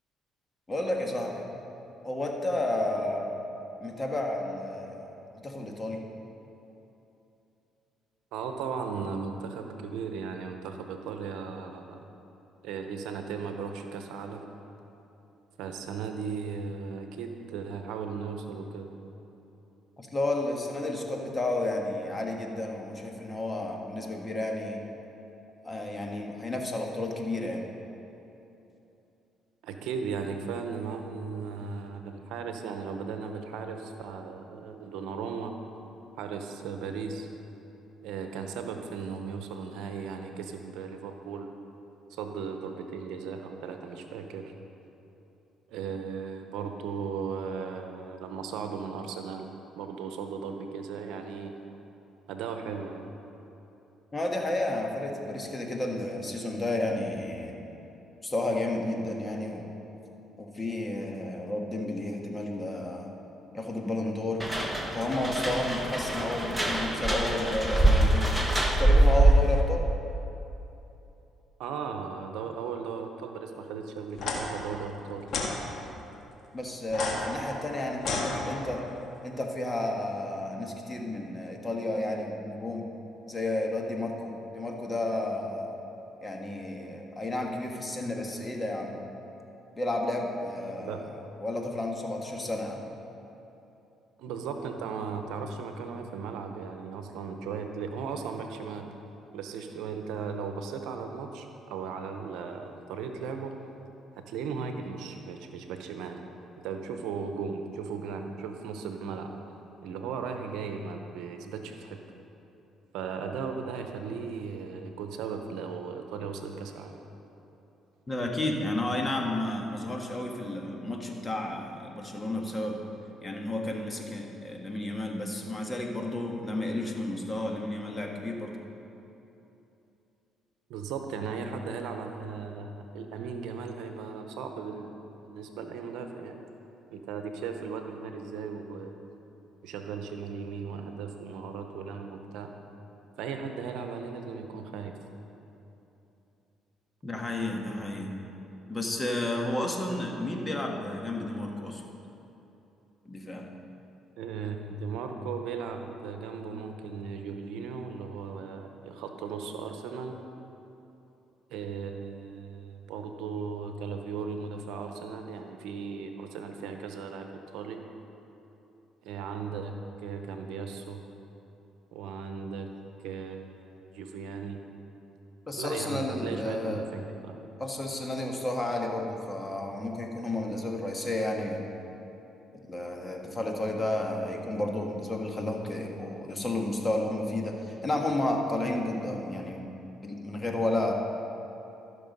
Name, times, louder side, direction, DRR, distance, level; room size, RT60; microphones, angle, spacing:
voice 1, 0.7-1.4 2.0-3.3 3.8-5.1 5.4-6.0 20.0-24.8 25.6-27.6 54.1-57.5 58.2-59.7 60.4-63.1 63.5-64.4 64.9-68.3 68.8-69.8 76.5-78.8 79.2-82.8 83.3-85.8 86.2-88.9 89.7-92.8 118.1-122.8 123.2-128.5 147.0-148.1 148.7-151.8 153.0-153.4 175.5-176.9 177.6-181.6 182.5-189.6 190.0-190.9, left 1 dB, 25° left, 1 dB, 1.6 m, -32 dB
voice 2, 8.3-12.0 12.6-14.5 15.6-18.9 29.6-35.5 36.2-37.3 38.0-41.5 42.1-44.5 45.7-49.5 49.8-51.5 52.3-53.1 71.6-75.3 90.8-91.0 94.2-98.9 99.3-103.5 104.3-106.3 106.6-109.3 109.8-112.0 112.9-117.0 130.7-134.9 135.2-136.4 136.9-138.9 139.6-142.5 143.2-144.9 154.2-160.1 161.5-167.8 169.0-171.0 171.9-172.7 173.0-174.6 175.6-177.4, right 5 dB, 80° right, 5 dB, 0.8 m, -37 dB
sound 1, 64.4-69.6, right 1 dB, 5° right, 1.3 m, -24 dB
sound 2, 74.1-74.4 75.3-75.5 76.9-78.9, left 3 dB, 60° left, 1.6 m, -32 dB
14.0 x 6.1 x 5.3 m, 2.9 s
supercardioid pair, 70°, 0 cm